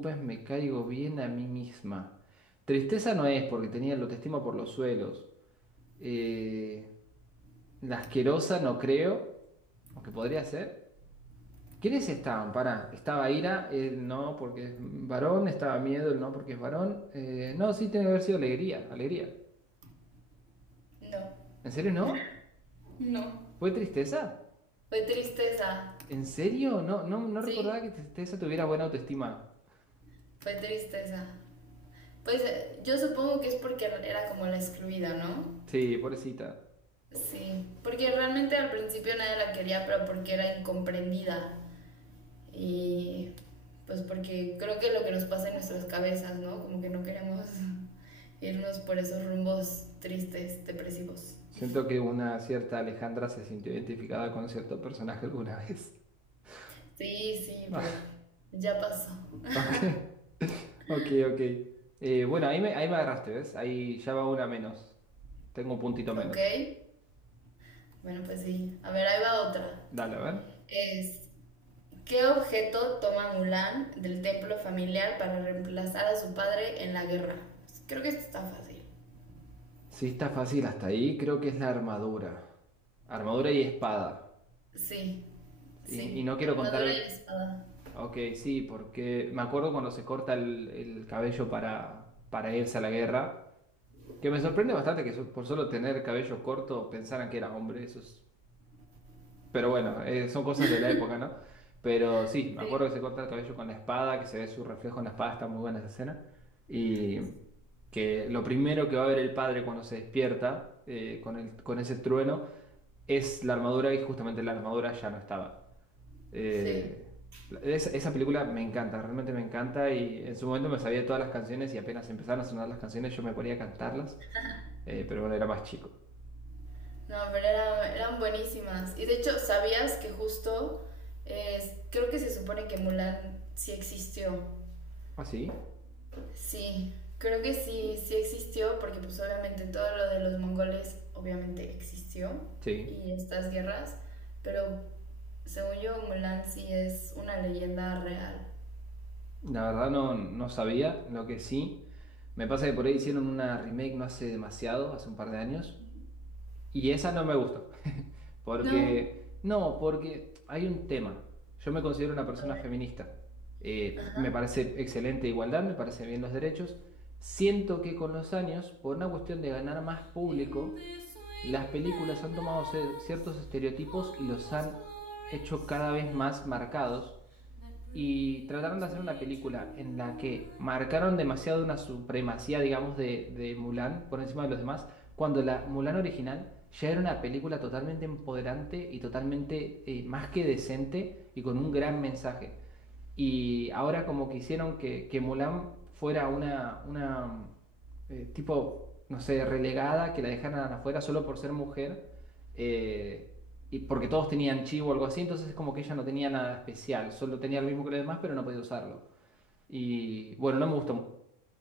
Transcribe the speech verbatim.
Pues me caigo bien a mí misma. Tristeza no es porque tenía la autoestima por los suelos. Eh, la asquerosa no creo. Aunque podría ser. ¿Quiénes estaban? Pará. Estaba ira, el no porque es varón. Estaba miedo, el no porque es varón. Eh, no, sí tiene que haber sido alegría. Alegría. No. ¿En serio no? No. ¿Fue tristeza? Fue tristeza. ¿En serio? No, no, no sí. Recordaba que tristeza tuviera buena autoestima. Fue tristeza. Pues yo supongo que es porque era como la excluida, ¿no? Sí, pobrecita. Sí, porque realmente al principio nadie la quería, pero porque era incomprendida. Y pues porque creo que lo que nos pasa en nuestras cabezas, ¿no? Como que no queremos irnos por esos rumbos tristes, depresivos. Siento que una cierta Alejandra se sintió identificada con cierto personaje alguna vez. Sí, sí, pero ya pasó. Ok, ok. Eh, bueno, ahí me, ahí me agarraste, ¿ves? Ahí ya va una menos. Tengo un puntito menos. Ok. Bueno, pues sí. A ver, ahí va otra. Dale, a ver. Es, ¿qué objeto toma Mulan del templo familiar para reemplazar a su padre en la guerra? Creo que esto está fácil. Sí, está fácil hasta ahí. Creo que es la armadura. Armadura y espada. Sí. Y, sí. y no quiero contar... Armadura y espada. Ok, sí, porque me acuerdo cuando se corta el, el cabello para, para irse a la guerra, que me sorprende bastante que por solo tener cabello corto pensaran que era hombre, eso es... Pero bueno, eh, son cosas de la época, ¿no? Pero sí, me acuerdo que se corta el cabello con la espada, que se ve su reflejo en la espada, está muy buena esa escena, y que lo primero que va a ver el padre cuando se despierta eh, con, el, con ese trueno es la armadura, y justamente la armadura ya no estaba. Eh, sí. Esa, esa película me encanta, realmente me encanta, y en su momento me sabía todas las canciones y apenas empezaron a sonar las canciones yo me ponía a cantarlas, eh, pero bueno, era más chico. No, pero era, eran buenísimas. Y de hecho, ¿sabías que justo, eh, creo que se supone que Mulan sí existió? ¿Ah, sí? Sí, creo que sí, sí existió, porque pues obviamente todo lo de los mongoles obviamente existió, sí. Y estas guerras, pero... Según yo, Mulan sí es una leyenda real. La verdad no, no sabía, lo que sí. Me pasa que por ahí hicieron una remake no hace demasiado, hace un par de años. Y esa no me gustó. Porque, no. no, porque hay un tema. Yo me considero una persona feminista. Eh, me parece excelente igualdad, me parece bien los derechos. Siento que con los años, por una cuestión de ganar más público, las películas han tomado ciertos estereotipos y los han hecho cada vez más marcados, y trataron de hacer una película en la que marcaron demasiado una supremacía, digamos, de, de Mulan por encima de los demás, cuando la Mulan original ya era una película totalmente empoderante y totalmente eh, más que decente y con un gran mensaje. Y ahora como que hicieron que, que Mulan fuera una, una eh, tipo, no sé, relegada, que la dejaran afuera solo por ser mujer, eh, y porque todos tenían chivo o algo así, entonces es como que ella no tenía nada especial, solo tenía lo mismo que los demás, pero no podía usarlo. Y bueno, no me gustó.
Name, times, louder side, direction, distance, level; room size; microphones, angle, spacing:
voice 1, 0.0-2.1 2.7-5.2 6.0-6.9 7.8-9.2 9.9-10.7 11.8-19.3 21.6-22.2 23.6-24.3 26.1-29.4 35.7-36.5 51.5-55.9 56.4-56.8 57.7-58.0 59.5-60.0 60.4-61.6 62.0-64.8 65.5-66.4 69.9-70.4 79.9-82.5 83.1-84.2 85.9-86.9 87.9-92.0 92.3-93.3 94.2-98.1 99.5-106.2 106.7-107.3 107.9-110.6 110.9-112.6 113.1-115.5 116.3-117.0 117.5-124.1 124.9-125.8 135.2-135.6 142.6-142.9 149.4-151.7 152.4-155.7 156.7-158.0 158.5-159.0 159.4-160.2 160.5-161.2 161.6-163.1 163.6-166.7 167.2-170.7 171.4-174.8 175.3-177.1 177.9-186.4 186.7-191.1 191.4-192.5 193.2-195.7 196.0-197.5 198.1-198.7 199.1-202.0 202.5-203.2 203.7-209.0 209.7-211.0, right 1 dB, ahead, 0.8 m, -32 dB
voice 2, 21.0-21.4 22.0-22.3 22.9-23.5 24.9-26.3 27.5-27.7 30.4-31.4 31.9-35.7 37.1-42.2 42.5-43.4 43.9-51.8 56.7-58.1 58.5-60.0 60.9-61.1 66.2-66.7 67.6-69.9 70.7-71.2 71.9-77.6 77.9-79.0 79.3-79.5 84.7-85.4 85.8-88.0 93.9-94.2 100.6-101.0 102.1-102.2 102.6-102.8 116.6-116.9 117.3-117.5 124.3-124.7 127.1-130.8 131.3-134.8 135.5-135.6 136.1-142.5 142.9-144.0 144.4-144.8 145.5-148.5 155.8-156.0 158.6-159.0 162.4-162.6 164.0-164.3, right 3 dB, 55° right, 1.6 m, -33 dB
sound 1, 170.0-176.9 177.6-181.3, equal, 20° right, 2.8 m, -45 dB
13.5 x 6.4 x 4.2 m
omnidirectional pair, 1.3 m